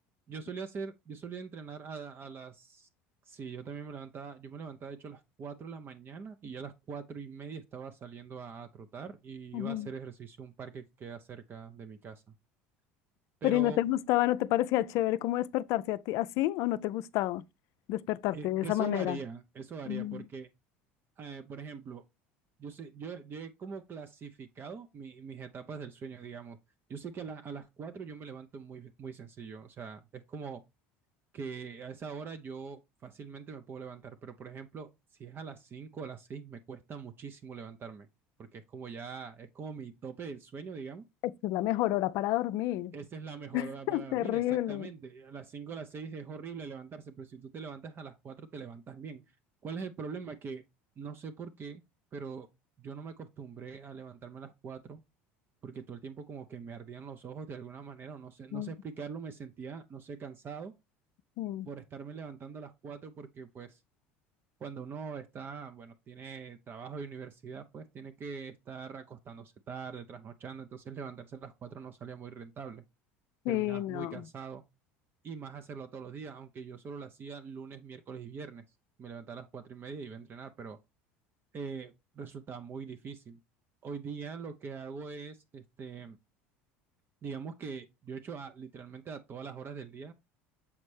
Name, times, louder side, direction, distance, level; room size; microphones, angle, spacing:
voice 1, 0.3-2.9 3.3-12.2 13.4-13.8 18.3-20.5 21.2-22.0 22.6-26.6 26.9-30.6 31.3-34.9 35.2-38.1 38.4-41.1 42.9-49.2 49.6-50.6 51.0-51.8 52.1-52.5 52.8-55.0 55.6-60.7 61.7-63.8 64.6-72.8 73.5-74.6 75.2-78.6 79.0-80.8 81.5-83.4 83.8-86.2 87.2-90.1, right 5 dB, 40° right, 0.6 m, -43 dB
voice 2, 9.5-9.9 13.4-17.4 17.9-19.2 19.9-20.3 41.2-42.9 43.5-44.9 58.5-58.7 61.4-61.7 73.4-74.2, left 15 dB, 60° left, 0.4 m, -30 dB
7.1 x 4.2 x 3.2 m
hypercardioid pair, 80°, 6 cm